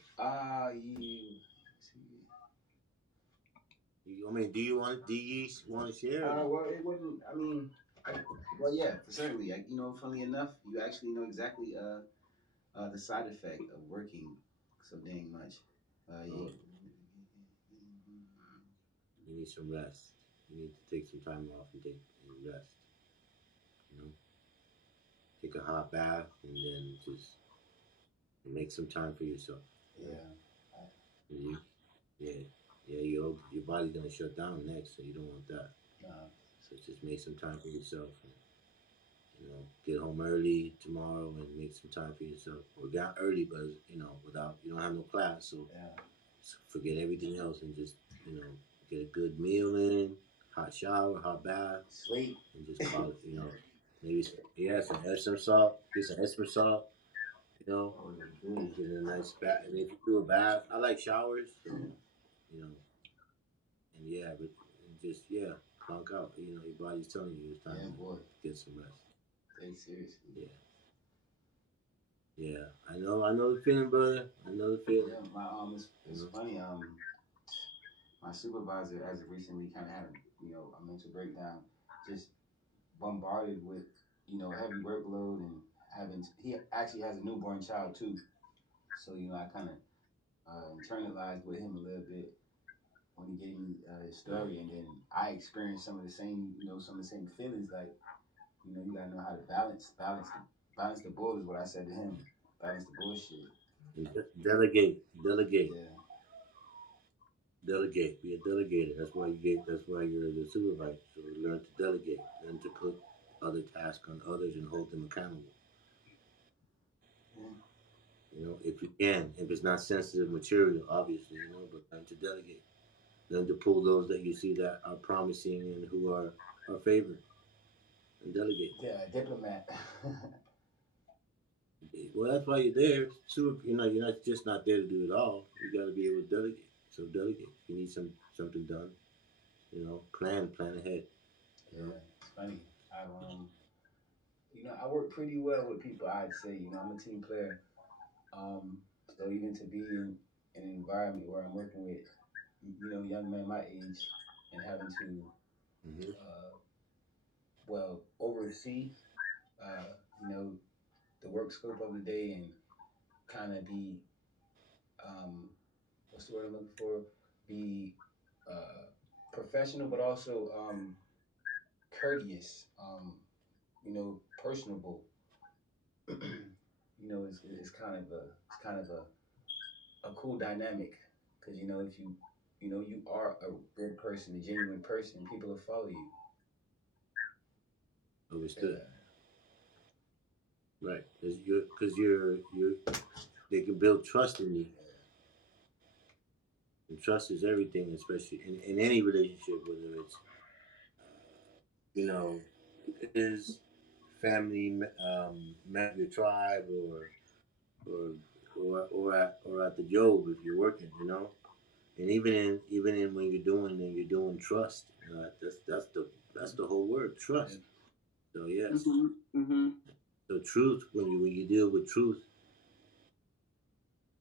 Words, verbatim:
Ah, yeah. See. You, I mean, do you want? Do you want to share? Uh, well, it wouldn't. I mean, I, well, yeah, certainly. I, you know, funnily enough, you actually know exactly uh, uh, the side effect of working so dang much. Uh, yeah. Oh. You need some rest. You need to take some time off and take and rest. You know, take a hot bath and then just make some time for yourself. Yeah. I, you, yeah. Yeah, your your body's gonna shut down next, so you don't want that. Nah. So just make some time for yourself. And, you know, get home early tomorrow and make some time for yourself. Or get out early, but you know, without you don't have no class, so, yeah. So forget everything else and just you know get a good meal in, hot shower, hot bath, sleep, and just call it. You know, maybe yeah, some Epsom salt, get some Epsom salt. You know, oh, get in a nice bath. And if you do a bath, I like showers. So, you know, and yeah, but and just, yeah, clunk out. You know, your body's telling you it's time yeah, to boy. get some rest. Take seriously. Yeah. Yeah, I know, I know the feeling, brother. I know the feeling. Yeah, my, um, it's, it's you know? funny, um, my supervisor, as of recently, kind of had, a, you know, a mental breakdown, just bombarded with, you know, heavy workload and having, to, he actually has a newborn child, too. So, you know, I kind of uh, internalized with him a little bit when he gave me uh, his story, and then I experienced some of the same, you know, some of the same feelings. Like, you know, you gotta know how to balance, balance, the, balance the bull is what I said to him. Balance the bullshit. Delegate, delegate, yeah. Delegate. Be a delegator. That's why you get. That's why you're the supervisor. So learn to delegate. Learn to put other tasks on others and hold them accountable. Yeah. You know, if you can, if it's not sensitive material, obviously, you know, but learn to delegate. Learn to pull those that you see that are promising and who are, are favored. And delegate. Yeah, diplomat. Well, that's why you're there. So, you know, you're not just not there to do it all. You got to be able to delegate. So delegate. If you need some something done, you know, plan, plan ahead. Yeah, it's funny. I um, you know, I work pretty well with people. I'd say, you know, I'm a team player. Um, so even to be in, in an environment where I'm working with, you know, young men my age and having to, mm-hmm. uh, well, oversee, uh, you know, the work scope of the day and kind of be, um, what's the word I'm looking for? Be uh, professional, but also um, courteous, um, you know, personable. You know, it's, it's kind of a it's kind of a a cool dynamic because you know if you you know you are a good person, a genuine person, people will follow you. Understood. Yeah. Right, because you're because you're you they can build trust in you. And trust is everything, especially in, in any relationship, whether it's you know it is. family, um, member of your tribe, or, or, or, or at, or at the job if you're working, you know, and even in, even in when you're doing, and you're doing trust, you know, that's, that's the, that's the whole word, trust. So yes, mm-hmm. Mm-hmm. So truth, when you, when you deal with truth,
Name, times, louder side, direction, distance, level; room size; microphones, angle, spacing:
voice 1, 0.0-2.2 5.0-5.1 6.2-7.7 8.0-12.0 12.7-14.4 14.8-15.6 16.1-17.4 17.7-18.7 19.2-19.7 26.5-27.1 29.9-30.4 30.7-30.9 36.0-36.3 45.7-46.0 48.1-48.5 51.9-52.5 52.8-53.1 53.3-53.6 54.6-54.8 57.9-59.4 61.7-61.9 67.6-68.2 69.6-70.4 75.0-77.0 77.5-81.6 82.0-82.3 82.9-83.9 84.3-88.2 89.0-89.8 90.5-92.3 93.2-97.9 98.6-100.4 100.8-102.2 102.6-103.5 103.8-103.9 105.6-106.0 117.3-117.6 128.5-130.4 141.7-142.6 142.9-143.5 144.5-147.6 148.3-148.8 149.2-150.2 150.5-152.1 152.6-155.3 156.1-156.6 157.6-158.9 159.6-160.6 161.2-162.5 163.3-164.0 165.0-165.5 166.1-167.0 167.5-167.9 168.5-168.9 169.3-170.9 171.9-173.2 173.8-175.0 176.1-176.5 177.0-178.3 178.6-179.1 179.5-181.1 181.4-182.2 182.6-186.1 188.6-188.9 192.9-193.5 194.8-194.9 200.3-200.9 205.0-205.2 216.4-216.6 217.4-217.6, right 1 dB, 20° left, 1.8 m, -42 dB
voice 2, 4.1-6.5 16.3-16.5 19.3-19.9 20.5-22.0 22.2-22.6 23.9-24.1 25.4-27.3 28.4-29.6 30.0-30.2 31.3-31.6 32.2-32.5 32.9-35.7 36.7-38.3 39.4-45.7 46.5-47.9 48.2-48.6 48.9-50.2 50.5-51.8 52.9-53.6 54.0-56.8 57.7-57.9 58.6-61.9 62.5-62.8 63.9-64.5 64.8-65.6 65.9-68.0 68.4-68.9 70.4-70.5 72.4-75.2 76.1-76.3 94.3-94.4 102.1-102.2 103.9-105.7 106.1-106.9 107.6-115.5 118.3-122.6 123.3-126.3 126.7-127.2 128.2-128.7 131.9-136.5 136.9-138.9 139.7-141.0 141.7-142.0 143.2-143.3 155.8-156.1 188.3-188.8 190.8-192.8 193.5-194.7 196.9-200.1 201.0-201.3 201.9-202.4 202.8-203.6 204.2-207.1 207.9-208.2 208.5-211.3 212.0-216.1 216.3-217.6 218.3-218.7 220.3-222.2, right 4 dB, 40° right, 0.4 m, -34 dB
voice 3, 218.7-219.8, left 4 dB, 55° left, 0.4 m, -36 dB
4.3 x 2.4 x 2.4 m
head